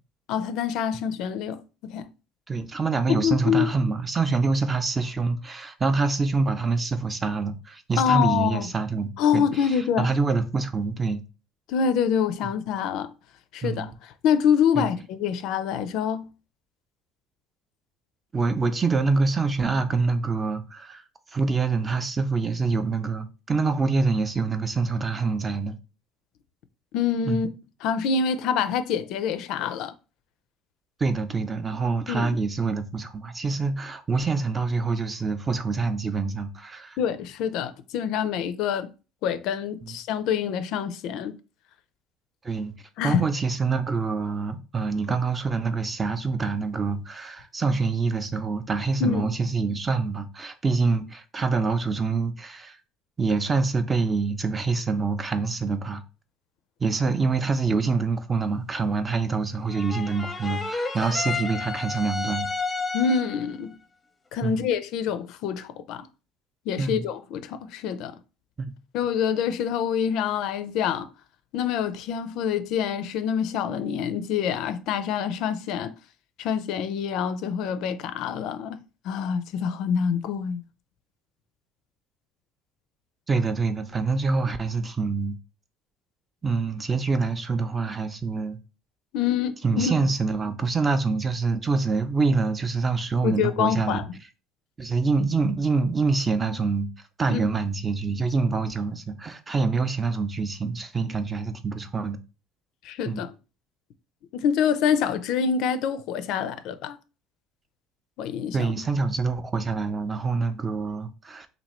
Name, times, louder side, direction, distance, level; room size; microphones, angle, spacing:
voice 1, 0.3-2.1 3.1-3.7 8.0-8.7 9.2-10.1 11.7-13.1 13.5-16.3 26.9-27.5 27.8-29.9 32.1-32.4 37.0-38.9 39.2-41.4 43.0-43.3 49.0-49.3 62.9-63.7 64.3-66.1 66.7-68.2 68.9-71.1 71.5-75.9 76.4-80.6 89.1-89.9 93.2-94.0 97.3-97.4 102.8-103.3 104.3-107.0 108.2-108.7, left 7 dB, 70° left, 0.4 m, -26 dB
voice 2, 2.5-11.2 13.6-13.9 14.7-14.9 18.3-21.0 21.3-25.7 27.2-27.5 31.0-37.0 39.8-39.9 42.4-42.7 43.0-52.8 53.2-56.0 56.8-62.5 64.4-64.6 66.8-67.0 68.6-68.7 83.3-85.4 86.4-88.6 89.6-94.0 94.8-96.9 97.2-102.2 103.1-103.2 108.5-111.5, right 4 dB, 25° right, 0.5 m, -26 dB
sound 1, 59.7-63.5, left 4 dB, 15° left, 0.6 m, -31 dB
2.9 x 2.6 x 4.3 m
supercardioid pair, 100°, 0 cm